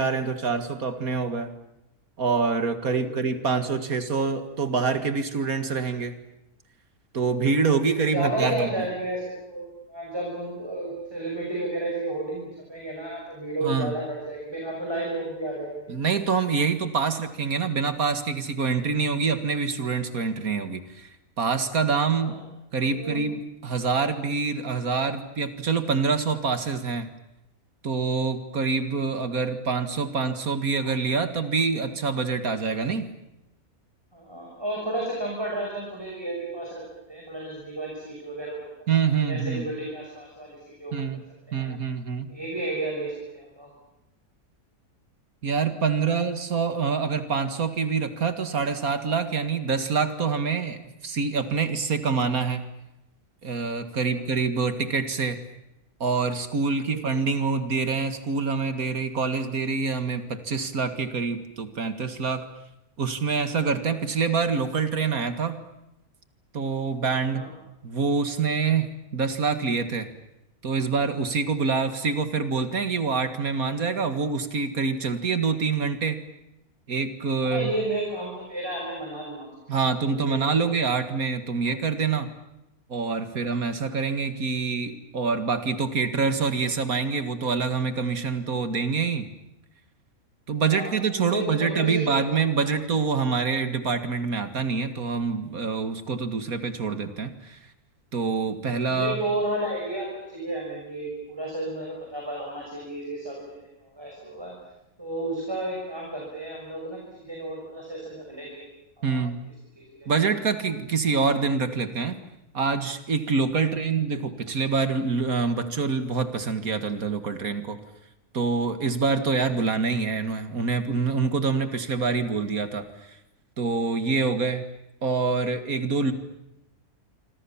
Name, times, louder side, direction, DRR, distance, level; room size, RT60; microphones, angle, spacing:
voice 1, 0.0-1.5 2.2-6.1 7.1-8.9 13.6-13.9 15.9-21.1 21.4-22.3 22.7-27.1 27.8-33.1 38.9-39.7 40.9-42.3 45.4-52.7 53.4-55.4 56.0-62.5 63.0-65.6 66.5-67.5 67.8-70.1 70.6-76.2 76.9-77.7 79.7-82.3 82.9-89.3 90.5-97.6 98.1-99.2 109.0-109.4 110.1-112.2 112.5-117.8 118.3-122.9 123.6-124.7 125.0-126.1, right 5 dB, 65° right, 9 dB, 2.3 m, -26 dB
voice 2, 2.9-3.3 8.1-15.9 22.2-22.4 22.8-23.2 34.1-36.8 37.1-38.6 39.2-40.9 41.5-41.6 42.3-43.7 54.1-54.2 56.8-57.0 67.3-67.5 77.4-80.6 90.7-92.6 98.8-103.4 103.8-104.6 105.0-108.6 109.0-109.2 109.8-110.1, right 1 dB, 15° right, -1 dB, 6.0 m, -32 dB
27.0 x 25.5 x 7.2 m, 0.89 s
omnidirectional pair, 1.6 m